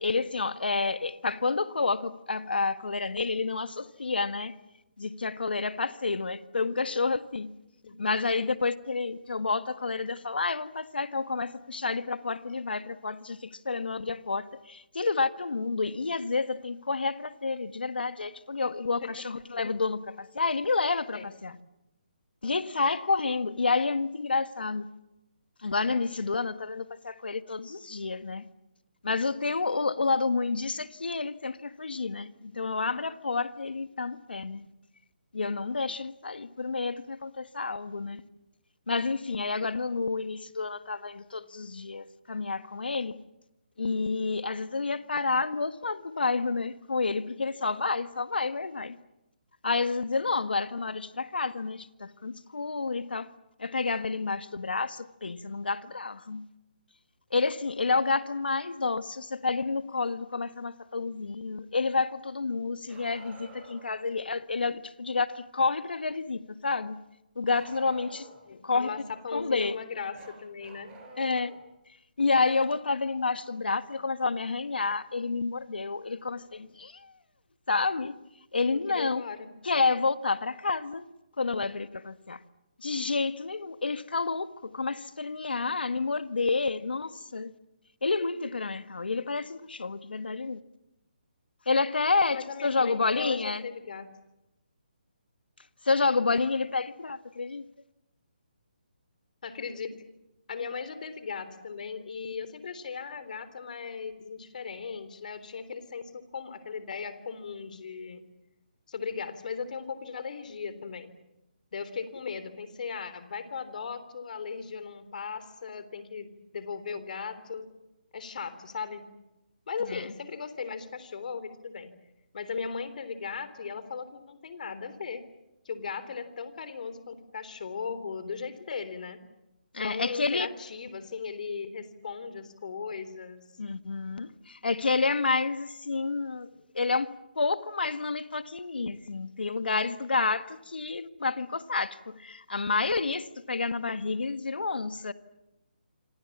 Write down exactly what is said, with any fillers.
Ele, assim, ó, é, tá, quando eu coloco a, a coleira nele, ele não associa, né? De que a coleira é passeio, não é tão cachorro assim. Mas aí depois que, ele, que eu boto a coleira, eu falo, ah, eu vou passear, então eu começo a puxar ele pra porta, ele vai pra porta, já fico esperando eu abrir a porta. E ele vai pro mundo. E, e às vezes eu tenho que correr atrás dele, de verdade. É tipo igual o cachorro que leva o dono pra passear, ele me leva pra passear. E ele sai correndo. E aí é muito engraçado. Agora no início do ano eu tava indo passear com ele todos os dias, né? Mas eu tenho, o, o lado ruim disso é que ele sempre quer fugir, né? Então eu abro a porta e ele tá no pé, né? E eu não deixo ele sair por medo que aconteça algo, né? Mas enfim, aí agora no, no início do ano eu tava indo todos os dias caminhar com ele. E às vezes eu ia parar no outro lado do bairro, né? Com ele, porque ele só vai, só vai, vai, vai. Aí às vezes eu dizia, não, agora tá na hora de ir pra casa, né? Tipo, tá ficando escuro e tal. Eu pegava ele embaixo do braço, pensa num gato bravo. Ele, assim, ele é o gato mais dócil. Você pega ele no colo, ele começa a amassar pãozinho. Ele vai com todo mundo. Se vier visita aqui em casa, ele é, ele é o tipo de gato que corre pra ver a visita, sabe? O gato normalmente corre pra amassar pãozinho é uma graça também, né? É. E aí eu botava ele embaixo do braço, ele começava a me arranhar, ele me mordeu, ele começava a... Sabe? Ele não quer voltar pra casa quando eu levo ele pra passear. De jeito nenhum. Ele fica louco, começa a espernear, a me morder. Nossa, ele é muito temperamental. E ele parece um cachorro, de verdade mesmo. Ele até, mas tipo, se eu jogo bolinha... Se eu jogo bolinha, ele pega e trata, acredita? Acredito. A minha mãe já teve gato também. E eu sempre achei, ah, gato é mais indiferente, né? Eu tinha aquele senso comum, aquela ideia comum de... sobre gatos. Mas eu tenho um pouco de alergia também. Daí eu fiquei com medo, eu pensei, ah, vai que eu adoto, a alergia não passa, tem que devolver o gato, é chato, sabe? Mas assim, sempre gostei mais de cachorro e tudo bem. Mas a minha mãe teve gato e ela falou que não tem nada a ver, que o gato ele é tão carinhoso quanto o cachorro, do jeito dele, né? É, é que ele interativo, assim, ele responde as coisas. Uhum. É que ele é mais, assim, ele é um pouco mais não me toque em mim, assim. Tem lugares do gato que não dá pra encostar. Tipo, a maioria, se tu pegar na barriga, eles viram onça.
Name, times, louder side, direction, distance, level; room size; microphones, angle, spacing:
voice 1, 0.0-4.6 5.0-7.6 8.0-21.6 22.4-24.9 25.6-28.4 29.0-34.6 35.3-38.2 38.9-43.2 43.8-49.0 49.6-53.3 53.6-56.5 57.3-67.0 67.3-68.3 68.6-68.9 69.3-69.8 71.2-71.5 72.2-77.1 77.7-78.2 78.5-79.2 79.6-81.1 81.4-82.4 82.8-87.5 88.0-90.6 91.6-93.7 95.8-97.6 119.9-120.1 129.7-130.5 133.6-136.5 136.7-145.1, left 4 dB, 80° left, 1.7 m, -29 dB
voice 2, 7.8-8.1 19.0-19.1 21.1-21.3 68.5-70.9 78.7-79.5 92.3-94.1 99.4-100.0 100.5-108.2 108.9-111.1 111.7-117.7 118.1-119.1 119.7-121.9 122.3-125.2 125.7-129.2 129.8-133.4, left 5 dB, 55° left, 3.6 m, -37 dB
Bark, 62.9-64.0 67.5-68.5 70.1-71.6 73.3-73.4 75.3-75.4 76.5-76.6, right 3 dB, 15° right, 5.0 m, -50 dB
27.5 x 26.0 x 7.4 m
hypercardioid pair, 155°, 5 cm